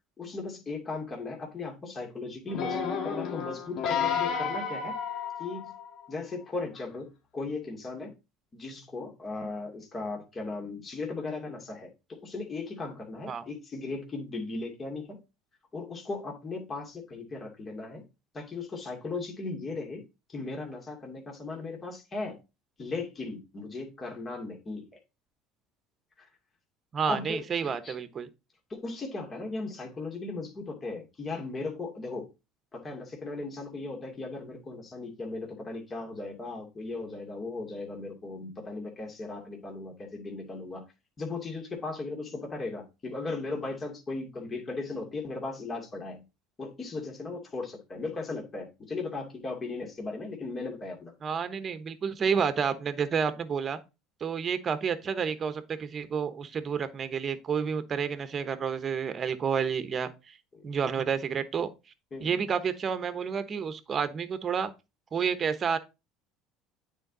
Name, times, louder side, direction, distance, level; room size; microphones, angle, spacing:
voice 1, 0.2-4.9 5.4-5.7 6.1-7.1 7.3-8.1 8.5-15.2 15.7-18.0 18.3-20.0 20.3-22.4 22.8-24.8 27.1-27.9 28.7-32.3 32.7-40.8 41.2-46.2 46.6-51.1 60.5-60.6 62.1-62.4, left 3 dB, 30° left, 2.4 m, -37 dB
sound 1, 2.5-6.0 6.6-6.7, left 6 dB, 55° left, 1.6 m, -31 dB
voice 2, 26.9-28.3 51.2-53.8 54.2-60.3 60.6-61.7 62.2-64.7 65.1-65.8, right 6 dB, 35° right, 1.1 m, -30 dB
9.0 x 4.5 x 3.9 m
supercardioid pair, 90°, 0 cm